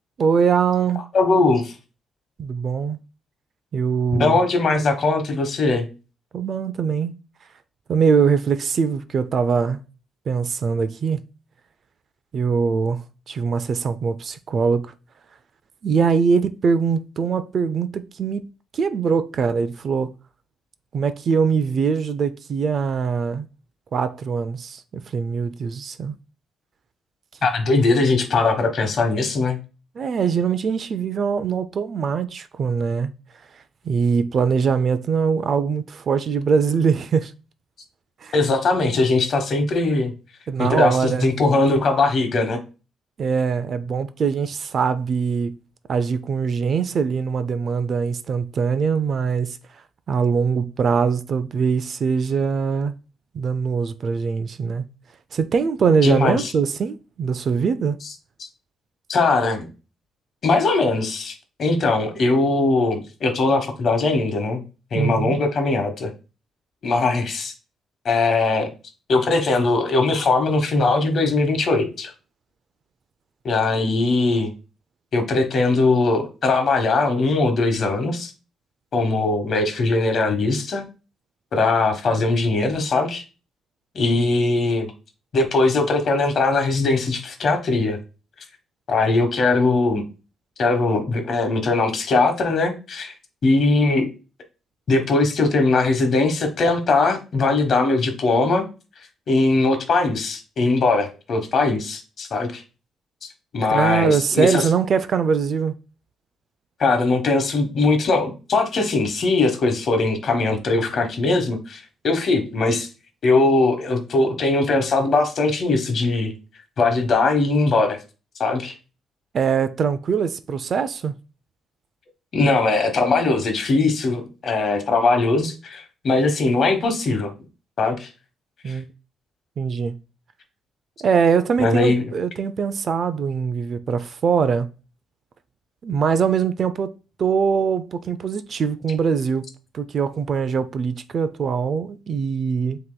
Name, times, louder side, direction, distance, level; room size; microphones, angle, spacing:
voice 1, 0.2-1.0 2.4-3.0 3.7-4.4 6.3-7.1 7.9-9.8 10.3-11.2 12.3-14.9 15.8-18.4 18.7-20.1 20.9-23.5 23.9-26.2 30.0-33.1 33.8-37.3 38.2-38.3 40.5-41.3 43.2-45.5 45.9-49.6 50.1-53.0 53.3-54.9 55.3-58.0 64.9-65.4 103.7-105.8 119.3-121.1 128.6-128.9 129.6-130.0 131.0-134.7 135.8-136.9 137.2-139.5 139.7-142.8, right 6 dB, 50° right, 0.4 m, -22 dB
voice 2, 1.1-1.7 4.1-5.9 27.4-29.6 38.3-40.1 40.6-42.6 56.0-56.5 59.1-59.7 60.4-64.6 64.9-66.1 66.8-67.5 68.0-68.7 69.1-72.1 73.4-74.5 75.1-78.3 78.9-80.9 81.5-83.2 83.9-84.9 85.3-88.0 88.9-90.0 90.6-93.1 93.4-94.1 94.9-98.7 99.3-102.6 103.5-104.6 106.8-112.9 113.2-116.3 116.8-118.0 118.4-118.7 122.3-127.3 127.8-128.1 128.7-128.8 131.6-132.0, left 3 dB, 55° left, 1.1 m, -20 dB
7.5 x 2.9 x 2.2 m
cardioid pair, 90°, 0 cm